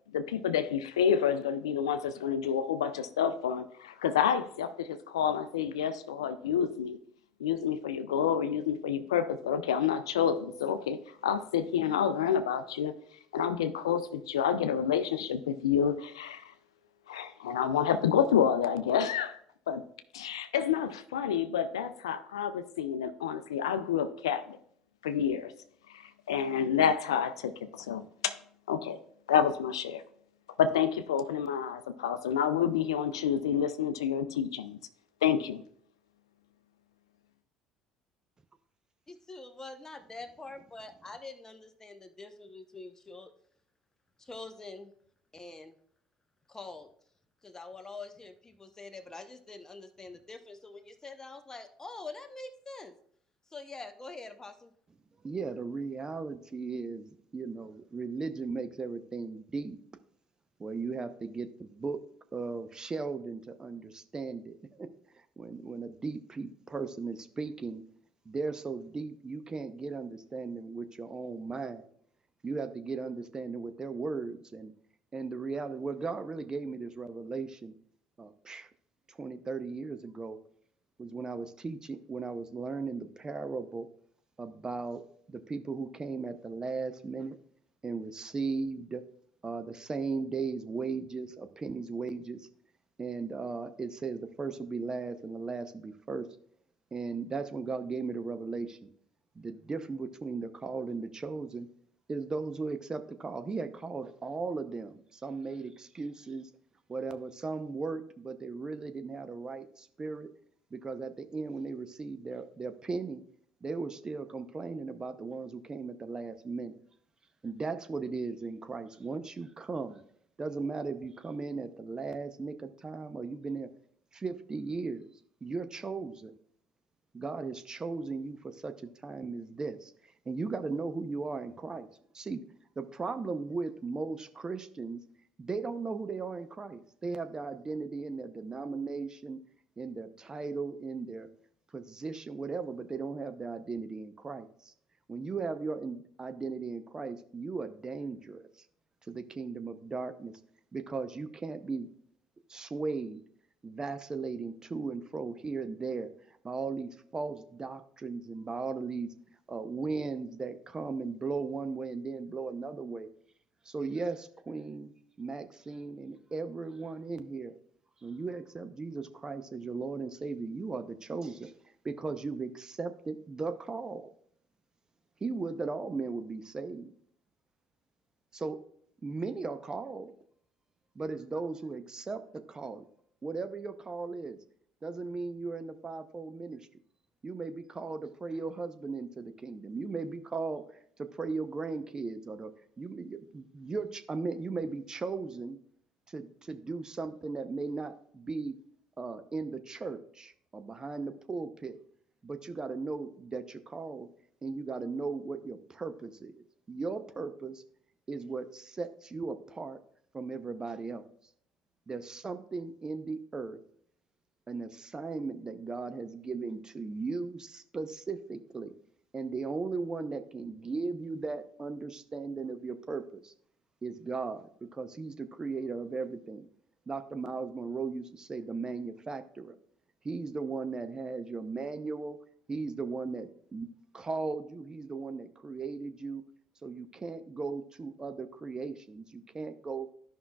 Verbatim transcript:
the people that he favors is going to be the ones that's going to do a whole bunch of stuff for him. Because I accepted his call and said, yes, Lord, use me. Use me for your glory, use me for your purpose. But okay, I'm not chosen. So okay, I'll sit here and I'll learn about you. And I'll get close with you. I'll get a relationship with you. And I won't have to go through all that, I guess. But it's not funny, but that's how I was seeing it, honestly. I grew up Catholic for years. And that's how I took it. So, okay, that was my share. But thank you for opening my eyes, Apostle. And I will be here on Tuesday listening to your teachings. Thank you. Me too. Well, not that part, but I didn't understand the difference between cho- chosen and called. Because I would always hear people say that, but I just didn't understand the difference. So when you said that, I was like, oh, that makes sense. So yeah, go ahead, Apostle. Yeah, the reality is, you know, religion makes everything deep, where you have to get the book of Sheldon to understand it. when when a deep person is speaking, they're so deep you can't get understanding with your own mind. You have to get understanding with their words. And and the reality, well, God really gave me this revelation uh, twenty, thirty years ago, was when I was teaching, when I was learning the parable about the people who came at the last minute and received uh, the same day's wages, a penny's wages. And uh, it says the first will be last and the last will be first. And that's when God gave me the revelation. The difference between the called and the chosen is those who accept the call. He had called all of them. Some made excuses, whatever. Some worked, but they really didn't have the right spirit, because at the end, when they received their, their penny, they were still complaining about the ones who came at the last minute. And that's what it is in Christ. Once you come, doesn't matter if you come in at the last nick of time or you've been there fifty years, you're chosen. God has chosen you for such a time as this. And you got to know who you are in Christ. See, the problem with most Christians, they don't know who they are in Christ. They have their identity in their denomination, in their title, in their position, whatever, but they don't have their identity in Christ. When you have your identity in Christ, you are dangerous to the kingdom of darkness, because you can't be swayed, vacillating to and fro here and there by all these false doctrines and by all of these uh, winds that come and blow one way and then blow another way. So yes, Queen Maxine and everyone in here, when you accept Jesus Christ as your Lord and Savior, you are the chosen, because you've accepted the call. He would that all men would be saved. So many are called, but it's those who accept the call. Whatever your call is, doesn't mean you're in the fivefold ministry. You may be called to pray your husband into the kingdom. You may be called to pray your grandkids, or the, you, you're, I mean, you may be chosen to, to do something that may not be uh, in the church or behind the pulpit, but you got to know that you're called, and you got to know what your purpose is. Your purpose is what sets you apart from everybody else. There's something in the earth, an assignment that God has given to you specifically. And the only one that can give you that understanding of your purpose is God, because he's the creator of everything. Doctor Miles Monroe used to say the manufacturer. He's the one that has your manual. He's the one that called you. He's the one that created you. So you can't go to other creations. You can't go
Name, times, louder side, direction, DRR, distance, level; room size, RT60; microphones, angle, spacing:
voice 1, 0.1-7.0 7.4-12.9 13.3-16.4 17.1-19.4 19.7-19.8 20.1-24.6 25.0-25.5 25.9-28.3 28.7-29.0 29.3-30.0 30.6-34.8 35.2-35.6, left 8 dB, 85° left, 11 dB, 0.4 m, -29 dB
voice 2, 39.1-43.4 44.2-44.9 45.3-45.8 46.5-46.9 47.4-53.0 53.5-54.7, left 3 dB, 20° left, 8 dB, 1.0 m, -45 dB
voice 3, 55.2-59.8 60.6-62.0 62.3-64.9 65.1-67.8 68.3-71.9 72.4-74.7 75.1-77.7 78.2-78.7 79.1-80.4 81.0-83.9 84.4-85.0 85.3-87.4 87.8-89.0 89.4-92.5 93.0-96.3 96.9-98.9 99.4-101.7 102.1-106.5 106.9-110.3 110.7-113.2 113.6-116.7 117.4-120.0 120.4-123.7 124.1-125.1 125.4-126.3 127.1-128.7 129.0-129.9 130.3-131.9 132.1-132.4 132.8-135.0 135.4-139.4 139.8-141.3 141.7-144.7 145.1-148.5 149.1-150.4 150.7-151.9 152.5-153.2 153.6-159.1 159.5-163.1 163.7-167.6 168.0-171.5 171.8-174.1 175.2-176.9 178.3-178.6 179.0-180.1 181.0-182.8 183.2-184.4 184.8-186.6 187.2-190.6 191.0-192.5 192.8-195.6 196.1-198.5 199.0-201.8 202.2-204.1 204.4-207.6 208.1-209.8 210.1-211.1 211.9-213.6 214.5-218.7 219.1-223.3 223.8-226.5 226.9-229.5 230.0-232.2 232.5-233.7 233.9-236.2 236.6-239.9, right 4 dB, 30° right, 9 dB, 0.7 m, -37 dB
13.0 x 5.5 x 2.4 m, 0.64 s
hypercardioid pair, 60°, 3 cm